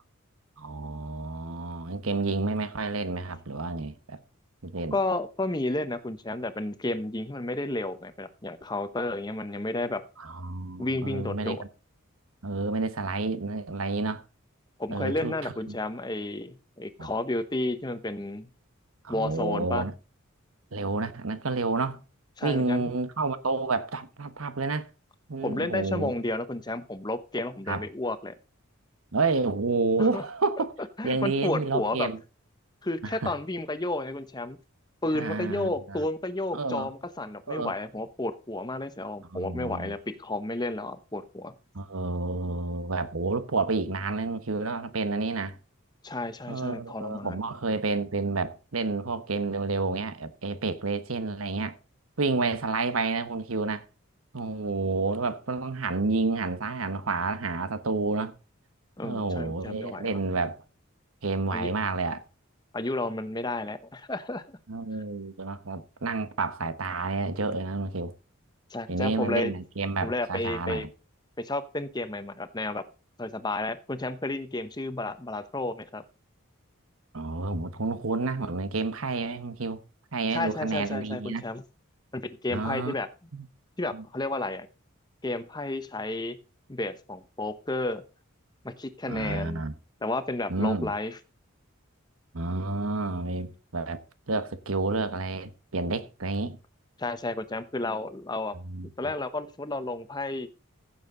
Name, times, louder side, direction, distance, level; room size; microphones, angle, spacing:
voice 1, 0.6-4.2 4.6-5.0 10.2-11.7 12.4-14.2 14.9-15.8 17.0-17.1 19.0-19.9 20.7-22.0 22.4-24.9 25.3-26.1 27.7-27.8 29.1-30.7 31.0-32.2 33.1-33.3 35.1-36.0 36.5-36.9 37.5-37.7 39.3-39.9 41.7-45.6 46.5-51.7 52.2-53.8 54.3-58.3 59.0-60.6 61.2-62.2 64.7-68.1 68.9-70.9 77.1-79.8 80.1-81.4 82.5-82.9 83.3-83.5 83.9-84.0 89.1-89.7 90.5-90.9 92.3-96.6 98.6-99.1, right 3 dB, 80° right, 1.2 m, -30 dB
voice 2, 4.9-10.0 10.8-11.6 14.8-18.5 19.1-19.9 22.4-22.8 25.4-28.3 30.0-30.2 31.0-32.1 32.8-34.6 35.0-41.5 46.0-47.4 59.0-60.2 61.5-61.7 62.7-64.6 68.7-69.5 70.0-70.8 71.4-72.8 73.2-76.0 80.3-81.6 82.1-83.1 83.8-84.7 85.2-86.4 86.7-88.0 88.6-89.6 90.0-91.2 97.0-98.5 99.0-100.5, left 2 dB, 20° left, 0.9 m, -32 dB
15.0 x 7.2 x 3.9 m
head